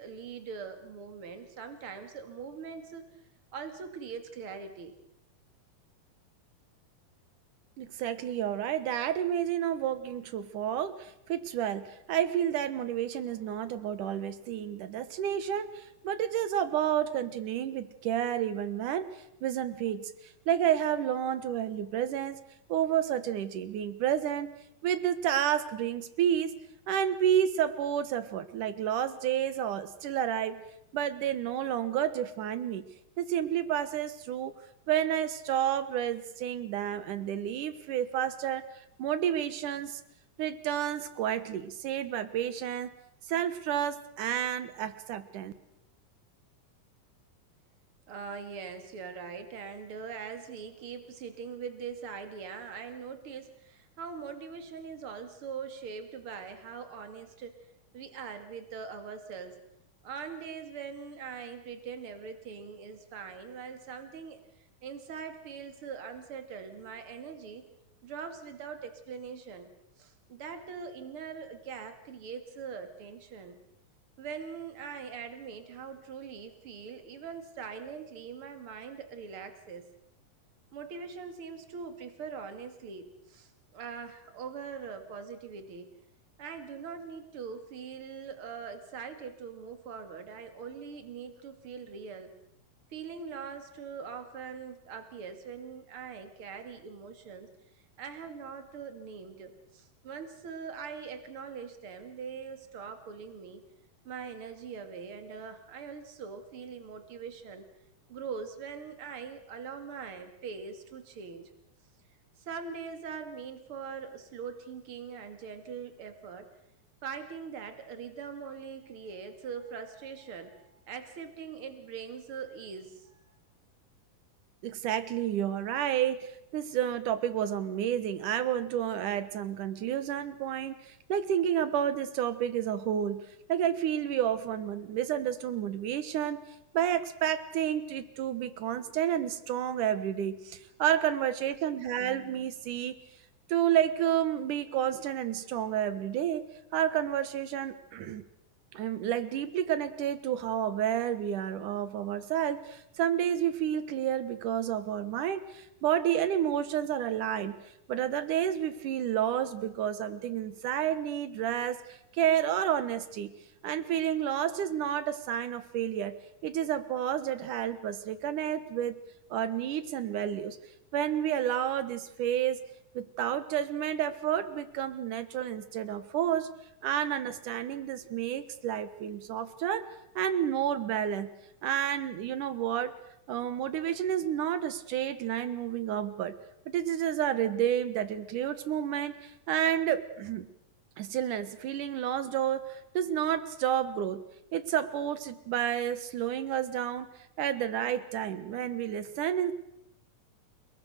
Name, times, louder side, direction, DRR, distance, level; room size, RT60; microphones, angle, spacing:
voice 1, 0.0-3.0 3.5-4.9 48.1-57.5 57.9-59.6 60.0-67.6 68.0-69.7 70.0-73.6 74.2-79.9 80.7-85.9 86.4-92.4 92.9-97.5 98.0-103.6 104.0-107.7 108.1-111.5 112.4-116.5 117.0-123.2, right 6 dB, 40° right, 7 dB, 2.9 m, -42 dB
voice 2, 7.8-19.1 19.4-20.1 20.5-22.4 22.7-24.5 24.8-26.5 26.9-30.6 30.9-32.9 33.2-34.5 34.9-38.6 39.0-40.0 40.4-42.9 43.3-45.5 124.6-133.2 133.5-136.4 136.7-142.9 143.5-146.5 146.7-148.2 148.7-157.5 157.9-163.3 163.6-166.1 166.4-169.0 169.3-170.6 170.9-172.6 172.9-176.5 176.8-179.8 180.2-181.3 181.6-182.9 183.3-186.3 186.7-190.5 191.0-194.2 194.5-197.1 197.4-199.5, right 10 dB, 70° right, 13 dB, 2.7 m, -30 dB
29.5 x 19.5 x 6.6 m, 0.80 s
omnidirectional pair, 4.0 m